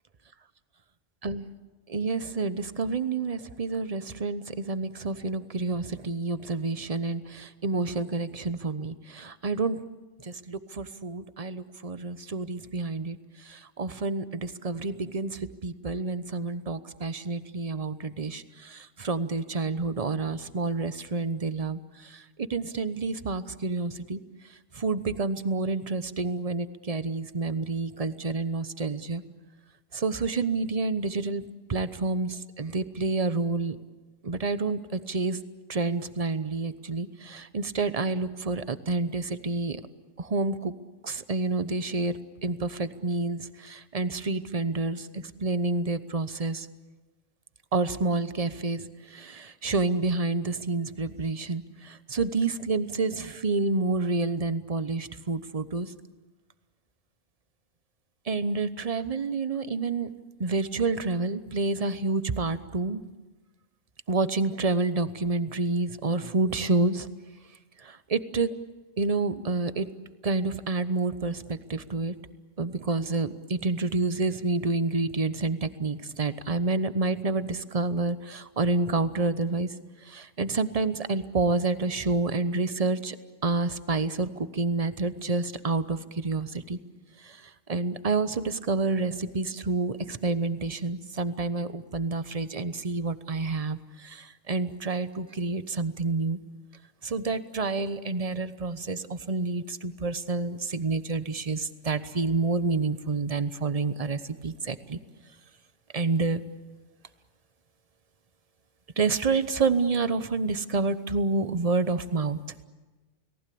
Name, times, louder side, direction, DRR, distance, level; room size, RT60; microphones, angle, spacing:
voice 1, 1.9-9.8 10.2-13.2 13.4-24.2 24.7-29.2 29.9-31.4 31.7-33.8 34.2-35.4 35.7-39.8 40.2-40.7 41.0-42.1 42.4-46.7 47.7-55.9 58.3-60.1 60.4-63.0 64.1-67.1 67.8-68.5 69.0-69.9 70.2-72.1 72.6-79.7 80.1-83.2 83.4-86.8 87.2-87.4 87.7-96.4 97.0-105.0 105.9-106.4 109.0-112.4, right 3 dB, 35° right, 13 dB, 1.0 m, -29 dB
30.0 x 19.0 x 8.5 m, 1.2 s
omnidirectional pair, 1.2 m